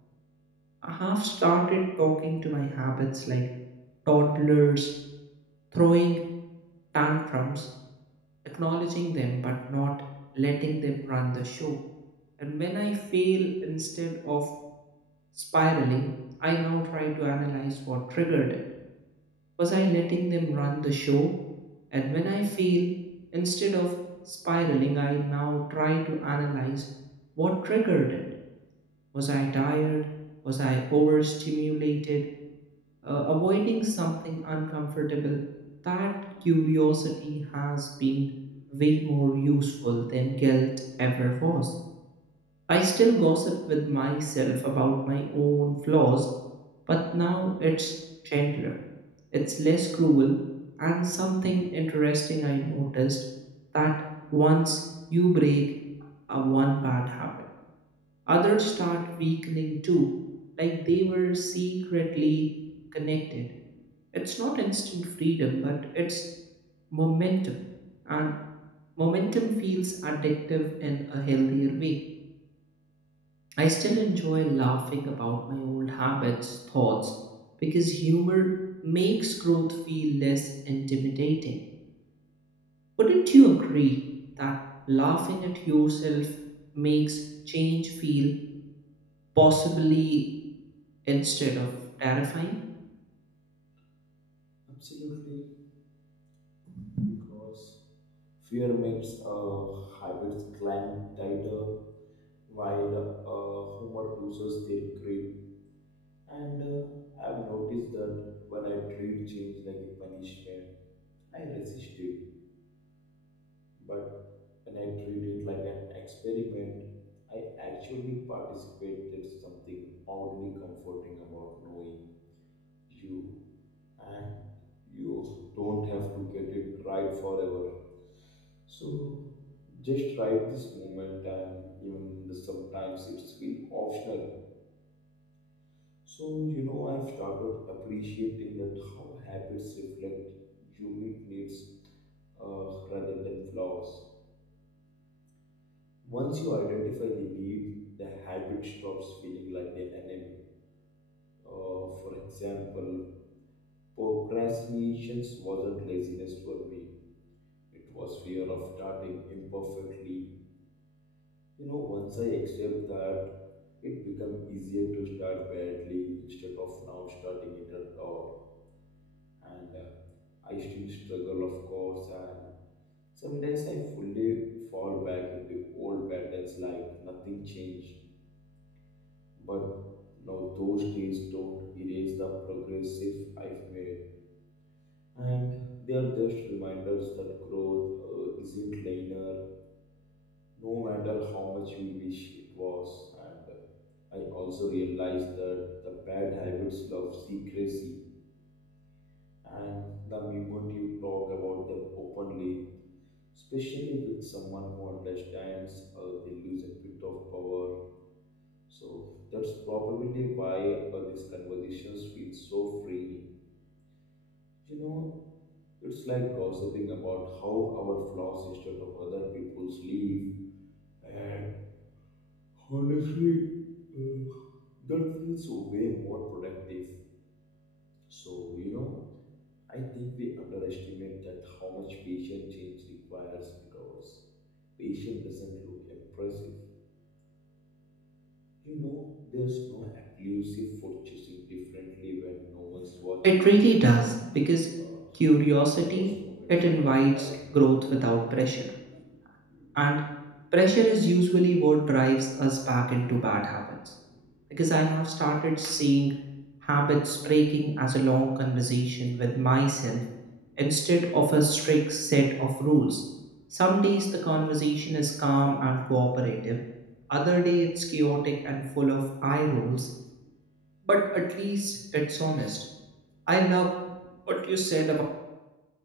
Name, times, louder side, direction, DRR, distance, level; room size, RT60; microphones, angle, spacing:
voice 1, 0.8-3.4 4.1-4.9 5.7-6.2 6.9-7.7 8.6-9.9 10.3-11.8 12.4-14.4 15.4-16.1 16.4-18.6 19.6-21.3 21.9-22.9 23.3-23.9 24.3-26.8 27.4-28.2 29.1-30.0 30.4-32.2 33.0-35.4 35.8-36.1 36.4-38.3 38.7-40.7 41.0-41.7 42.7-46.3 46.9-47.9 48.2-48.7 49.3-50.4 50.8-53.2 53.7-53.9 54.3-54.8 55.1-55.6 56.3-57.3 58.3-60.1 60.6-62.5 62.9-63.5 64.2-66.2 66.9-67.5 68.1-68.3 69.0-72.0 73.6-77.1 77.6-78.5 78.8-81.5 83.0-84.0 84.4-84.5 84.9-86.3 86.7-87.2 87.5-88.3 89.4-90.2 91.1-91.7 92.0-92.6 96.7-97.1 243.2-244.7 245.1-246.1 246.5-248.6 249.7-250.0 250.5-253.9 254.5-256.1 256.6-260.0 260.6-263.0 263.5-266.6 267.1-269.9 270.8-272.6 273.3-273.7 274.3-275.0, right 3 dB, 40° right, 1 dB, 0.7 m, -25 dB
voice 2, 94.9-95.3 97.3-97.5 98.5-99.0 99.2-99.7 100.0-100.3 100.6-101.7 102.5-105.2 106.3-106.8 107.2-108.1 108.5-109.7 110.0-110.6 111.3-111.6 112.0-112.1 113.9-114.0 114.7-115.7 116.2-116.7 117.3-118.4 118.8-118.9 119.7-119.8 120.1-121.9 123.0-123.2 124.1-124.2 124.9-125.2 125.6-127.6 128.8-129.2 129.8-130.4 130.7-131.5 131.8-133.1 133.4-134.2 136.2-137.5 137.8-138.7 139.0-139.6 140.0-140.1 140.8-141.4 142.4-143.8 146.1-147.6 148.0-148.9 149.2-150.2 151.5-153.0 154.0-156.8 157.9-160.2 161.6-163.2 163.8-166.1 166.6-168.2 169.4-169.8 170.5-172.3 173.2-174.4 174.7-175.2 175.5-177.8 179.5-179.6 180.2-183.1 183.4-183.9 185.2-185.5 185.8-188.3 188.5-189.3 190.6-192.2 192.5-192.8 193.2-193.3 194.1-195.6 196.1-197.9 199.5-201.8 202.2-202.6 203.5-205.7 205.9-206.6 207.0-207.7 208.8-209.0 209.3-211.0 211.3-213.2 214.7-215.1 215.8-218.5 218.8-220.2 221.0-221.4 222.7-223.5 223.9-224.3 224.9-226.8 228.1-228.9 229.7-231.3 231.6-232.7 233.1-233.4 233.8-233.9 234.8-235.7 236.2-236.3 238.6-239.0 239.3-239.9 240.2-240.7 241.3-243.2 244.8-245.0 245.6-246.8 247.1-247.3, left 1 dB, 40° left, -4 dB, 1.8 m, -35 dB
6.9 x 5.2 x 2.9 m, 1.0 s
wide cardioid pair, 145°, 30 cm